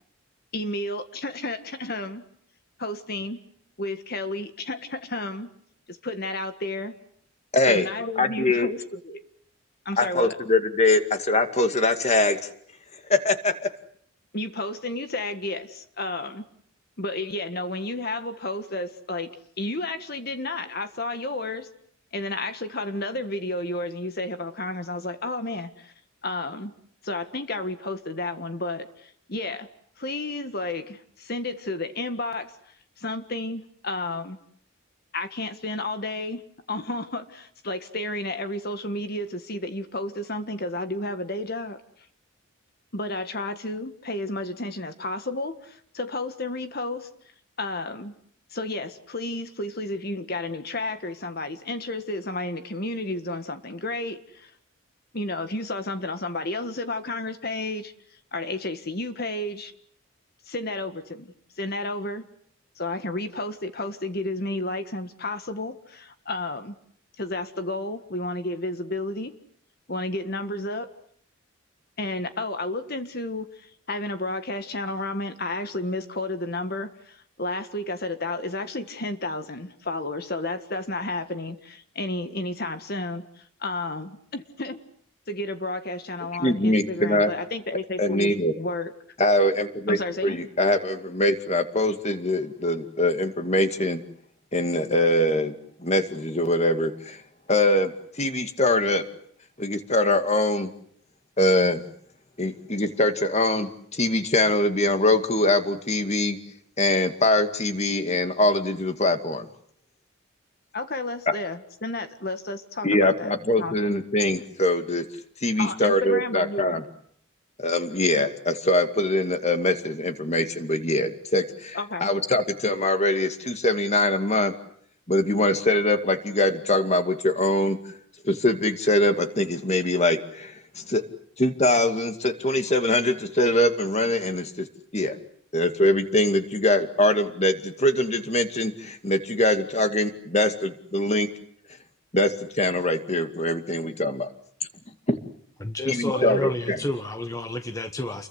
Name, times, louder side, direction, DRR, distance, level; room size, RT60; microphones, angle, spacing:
voice 1, 0.5-2.2 2.8-3.4 3.8-5.5 5.9-6.9 7.7-9.2 9.9-10.4 14.3-16.4 17.0-21.7 22.1-25.9 26.2-26.7 27.0-29.7 30.0-34.4 35.1-36.4 36.7-41.8 42.9-47.1 47.6-48.1 48.5-54.5 55.1-57.9 58.3-59.7 60.5-62.2 62.8-66.8 67.2-69.3 69.9-70.9 72.0-84.8 85.3-88.9 89.9-90.4 110.7-113.3 113.6-113.7 115.6-116.8 121.7-122.1 146.1-146.4, left 2 dB, 45° left, 9 dB, 1.6 m, -31 dB
voice 2, 7.5-7.8 8.2-8.7 10.0-12.4 13.1-13.7 86.4-87.3 88.0-88.5 89.2-94.0 94.5-95.5 95.8-97.2 97.5-97.9 98.2-99.0 99.6-100.7 101.4-101.8 102.4-106.4 106.8-109.4 112.8-115.1 115.4-116.8 117.6-124.5 125.1-127.8 128.2-131.0 131.4-134.7 134.9-135.2 135.5-141.3 142.1-144.3 145.1-145.2 145.9-146.8, left 1 dB, 30° left, 8 dB, 2.3 m, -23 dB
voice 3, 145.6-148.3, left 1 dB, 15° left, 8 dB, 1.1 m, -30 dB
29.5 x 22.5 x 8.2 m, 0.66 s
head